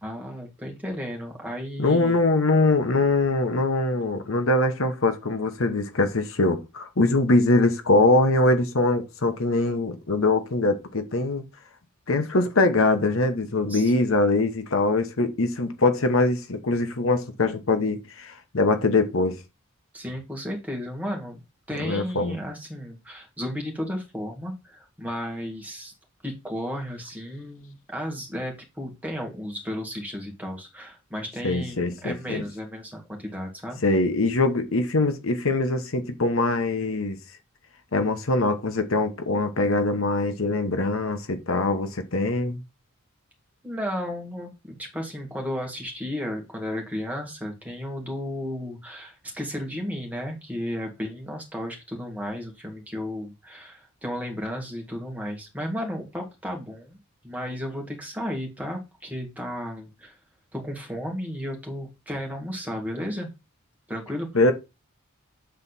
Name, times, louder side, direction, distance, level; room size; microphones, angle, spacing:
voice 1, 0.0-2.2 13.7-13.9 19.9-21.4 21.7-25.9 26.2-33.8 43.6-57.0 57.2-60.2 60.5-63.3 63.9-64.3, equal, 5° right, 1.9 m, -33 dB
voice 2, 1.8-11.4 12.1-19.4 21.8-22.4 31.4-32.4 33.8-37.2 37.9-42.6 64.3-64.5, left 2 dB, 65° left, 1.0 m, -23 dB
8.0 x 4.1 x 4.1 m
head